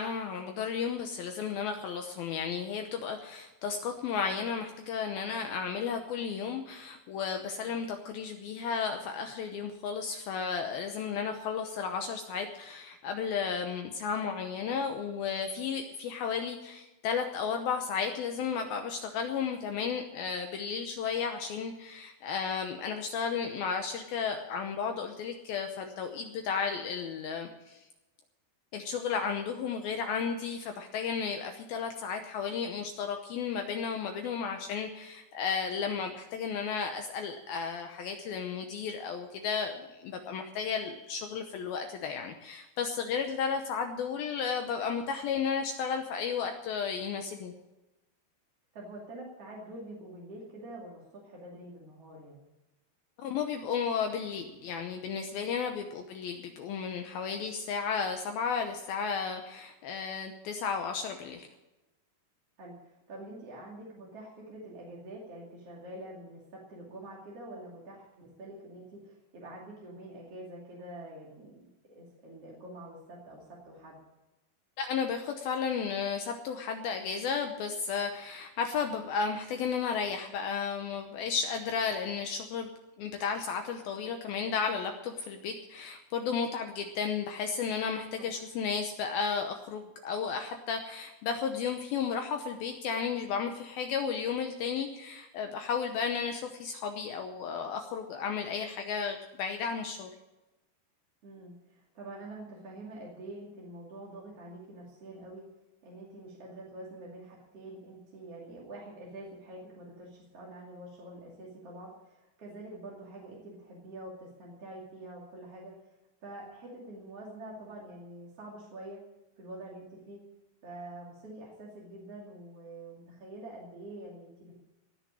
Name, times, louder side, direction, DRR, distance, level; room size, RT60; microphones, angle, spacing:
voice 1, 0.0-27.8 28.7-47.5 53.2-61.5 74.8-82.7 83.0-100.1, left 6 dB, 70° left, 5 dB, 2.4 m, -33 dB
voice 2, 48.7-52.4 62.6-74.0 101.2-105.5 105.8-115.7 116.2-119.0 119.4-120.2 120.6-124.6, right 1 dB, 40° right, -4 dB, 3.0 m, -46 dB
18.5 x 6.5 x 9.9 m, 1.0 s
omnidirectional pair, 5.0 m